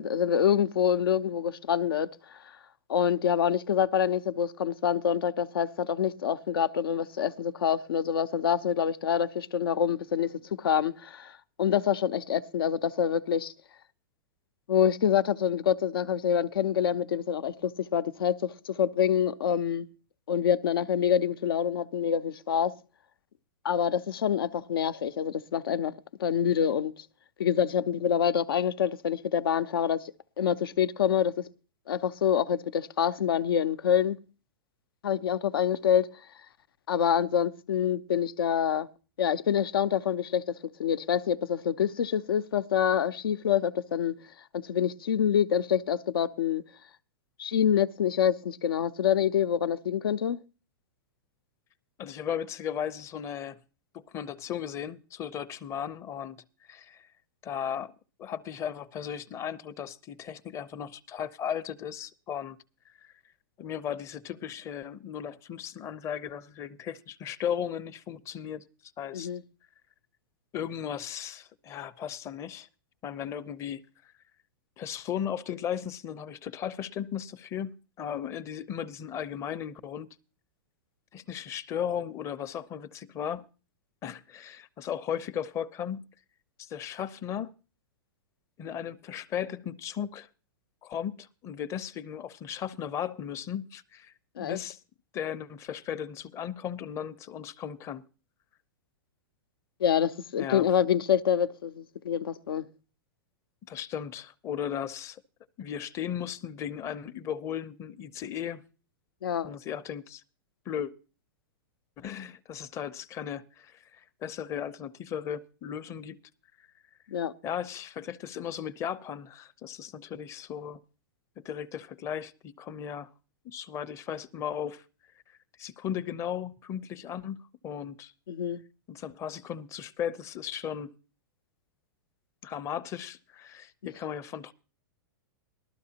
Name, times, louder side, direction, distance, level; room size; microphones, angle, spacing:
voice 1, 0.0-2.4 2.9-10.3 10.6-13.5 14.7-19.9 20.3-22.7 23.6-27.1 27.4-31.3 31.9-34.2 35.0-36.1 36.9-38.9 39.2-44.1 44.5-46.6 47.4-50.4 69.1-69.4 94.4-94.6 99.8-102.6 109.2-109.5 117.1-117.3 128.3-128.6, left 8 dB, 85° left, 0.8 m, -26 dB
voice 2, 52.0-53.6 53.9-57.1 57.4-57.9 58.2-62.6 63.0-63.1 63.6-69.3 70.5-72.7 73.0-73.8 74.8-80.2 81.1-83.4 84.0-86.0 86.6-87.5 88.6-90.3 90.8-94.8 95.1-98.0 100.4-100.7 103.7-105.2 105.6-108.6 109.4-110.2 110.7-110.9 112.0-116.2 116.6-116.7 117.4-120.8 121.4-123.1 123.4-124.8 125.3-128.1 128.9-130.9 132.4-134.5, left 9 dB, 25° left, 0.6 m, -36 dB
19.0 x 13.0 x 2.9 m
hypercardioid pair, 140°, 12 cm